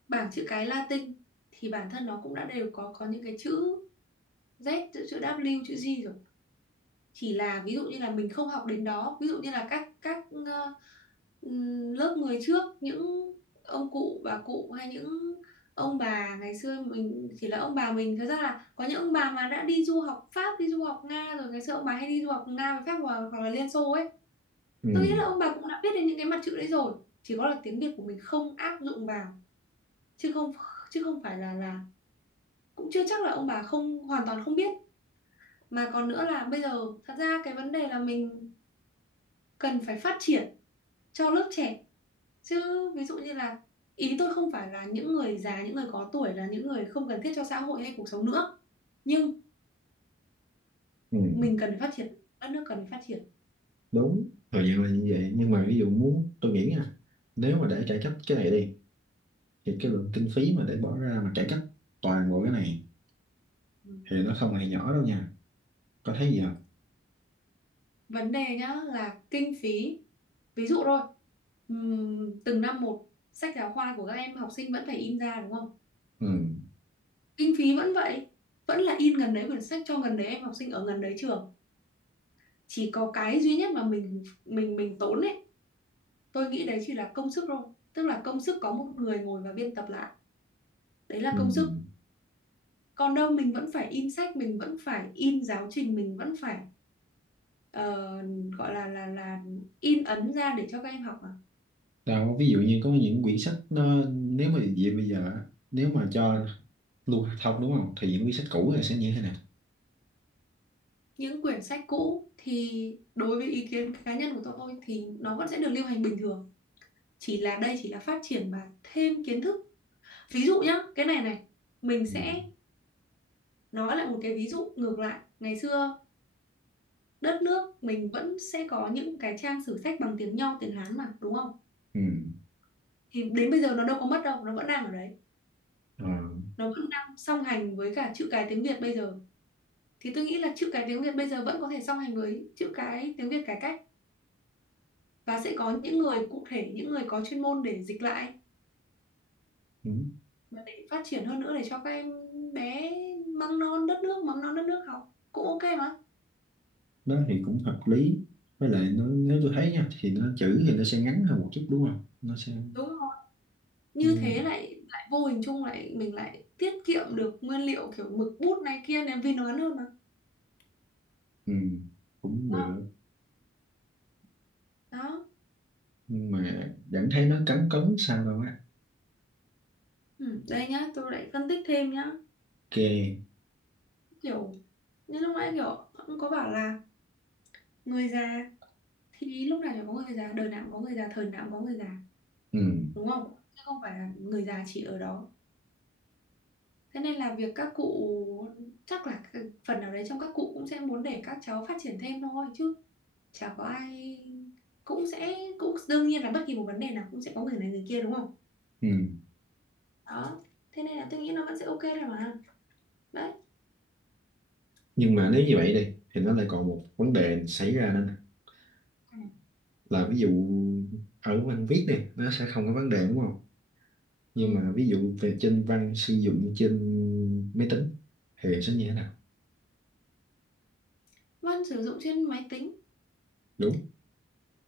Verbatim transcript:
Bảng chữ cái Latin thì bản thân nó cũng đã đều có có những cái chữ Z, chữ, chữ W, chữ G rồi. Chỉ là ví dụ như là mình không học đến đó, ví dụ như là các các uh, lớp người trước, những ông cụ, bà cụ hay những ông bà ngày xưa, mình chỉ là ông bà mình, thật ra là có những ông bà mà đã đi du học Pháp, đi du học Nga rồi. Ngày xưa ông bà hay đi du học Nga với Pháp hoặc là Liên Xô ấy. Ừ. Tôi nghĩ là ông bà cũng đã biết đến những cái mặt chữ đấy rồi, chỉ có là tiếng Việt của mình không áp dụng vào, chứ không chứ không phải là là cũng chưa chắc là ông bà không hoàn toàn không biết. Mà còn nữa là bây giờ thật ra cái vấn đề là mình cần phải phát triển cho lớp trẻ. Chứ ví dụ như là ý tôi không phải là những người già, những người có tuổi là những người không cần thiết cho xã hội hay cuộc sống nữa. Nhưng ừ. mình cần phải phát triển, đất nước cần phải phát triển. Đúng, rồi dạng là như vậy. Nhưng mà ví dụ muốn, tôi nghĩ nha, nếu mà để cải cách cái này đi, thì cái lượng kinh phí mà để bỏ ra mà cải cách toàn bộ cái này ừ. thì nó không hề nhỏ đâu nha. Có thấy gì không? Vấn đề nhá là kinh phí. Ví dụ thôi, uhm, từng năm một sách giáo khoa của các em học sinh vẫn phải in ra đúng không? Ừ. Kinh phí vẫn vậy, vẫn là in gần đấy quyển sách cho gần đấy em học sinh ở gần đấy trường. Chỉ có cái duy nhất mà mình mình mình tốn ấy, tôi nghĩ đấy chỉ là công sức thôi. Tức là công sức có một người ngồi và biên tập lại. Đấy là công ừ. sức. Còn đâu mình vẫn phải in sách, mình vẫn phải in giáo trình, mình vẫn phải uh, gọi là là là in ấn ra để cho các em học mà. Đâu, ví dụ như có những quyển sách nó, nếu mà vậy bây giờ nếu mà cho lưu thông đúng không, thì những quyển sách cũ này sẽ như thế nào? Những quyển sách cũ thì đối với ý kiến cá nhân của tôi thì nó vẫn sẽ được lưu hành bình thường. Chỉ là đây chỉ là phát triển và thêm kiến thức. Ví dụ nhá, cái này này, mình sẽ nói lại một cái ví dụ ngược lại. Ngày xưa đất nước mình vẫn sẽ có những cái trang sử sách bằng tiếng Nho, tiếng Hán mà, đúng không? Ừ. Thì đến bây giờ nó đâu có mất đâu, nó vẫn đang ở đấy. Ừ. Nó vẫn đang song hành với cả chữ cái tiếng Việt bây giờ. Thì tôi nghĩ là chữ cái tiếng Việt bây giờ vẫn có thể song hành với chữ cái tiếng Việt cải cách. Và sẽ có những người cụ thể, những người có chuyên môn để dịch lại. Ừ. Và để phát triển hơn nữa để cho các em bé măng non đất nước, mầm non đất nước học cũng ok mà. Đó thì cũng hợp lý. Với lại nó, nếu tôi thấy nha, thì nó chữ thì nó sẽ ngắn hơn một chút đúng không? Nó sẽ đúng rồi. Như ừ. thế lại lại vô hình chung lại mình lại tiết kiệm được nguyên liệu kiểu mực bút này kia nên vì nó ngắn hơn mà. Ừ, cũng được. Đó. Đó. Nhưng mà vẫn thấy nó cấn cấn sao đâu á. Ừ, đây nhá, tôi lại phân tích thêm nhá. Ok. Kiểu như lúc nãy kiểu cũng có bảo là người già thì lúc nào chẳng có người già, đời nào cũng có người già, thời nào cũng có người già. Ừ. Đúng không? Chứ không phải là người già chỉ ở đó. Thế nên là việc các cụ, chắc là phần nào đấy trong các cụ cũng sẽ muốn để các cháu phát triển thêm thôi chứ. Chả có ai, cũng sẽ, cũng đương nhiên là bất kỳ một vấn đề nào cũng sẽ có người này người kia đúng không? Ừ. Đó, thế nên là tôi nghĩ nó vẫn sẽ ok thôi mà. Đấy. Nhưng mà nếu như vậy đi, thì nó lại còn một vấn đề xảy ra nữa. Ừ. Là ví dụ ở văn viết đi, nó sẽ không có vấn đề đúng không? Nhưng mà ví dụ về trên văn sử dụng trên máy tính thì sẽ như thế nào? Văn sử dụng trên máy tính? Đúng.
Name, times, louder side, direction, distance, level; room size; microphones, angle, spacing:
voice 1, 0.1-1.1 1.6-3.8 4.6-6.2 7.1-11.0 11.4-13.3 13.6-15.4 15.8-24.1 24.9-26.9 27.2-29.4 30.2-31.8 32.8-34.7 35.7-38.5 39.6-40.5 41.1-41.8 42.5-43.6 44.0-48.5 49.0-49.3 51.3-52.1 52.4-53.2 63.8-64.0 68.1-69.9 70.6-71.0 71.7-73.0 73.4-75.7 77.4-78.2 78.7-81.4 82.7-85.3 86.3-87.7 87.9-90.1 91.1-91.7 93.0-96.7 97.7-101.4 111.2-116.4 117.2-119.5 120.0-121.4 121.8-122.5 123.7-125.9 127.2-131.5 133.1-135.1 136.6-139.2 140.0-143.7 145.3-148.3 150.5-155.0 155.3-155.9 162.7-163.2 163.9-166.3 166.6-169.9 172.5-172.7 174.9-175.2 180.2-182.2 184.2-184.6 185.1-185.8 186.1-186.8 187.9-188.5 189.2-192.0 193.0-193.3 193.6-195.2 196.9-202.7 203.3-204.5 204.9-208.3 210.1-210.4 210.7-212.4 213.1-213.3 219.1-219.3 224.4-224.7 231.4-232.7, left 1 dB, 45° left, 1.7 m, -31 dB
voice 2, 24.8-25.2 51.1-51.5 53.9-56.9 57.4-58.7 59.7-61.6 62.0-62.8 64.1-65.3 66.0-66.6 76.2-76.6 91.3-91.8 102.1-105.4 105.7-106.5 107.1-109.4 122.1-122.3 131.9-132.3 136.0-136.5 149.8-150.1 157.1-158.2 158.6-162.8 164.0-164.4 171.5-171.8 172.2-172.8 176.1-178.5 182.7-183.2 192.5-192.9 208.8-209.2 215.0-218.1 219.9-220.9 221.2-223.3 224.4-227.9 228.4-229.1 233.6-233.8, equal, 40° right, 1.2 m, -27 dB
6.1 x 3.7 x 4.3 m
head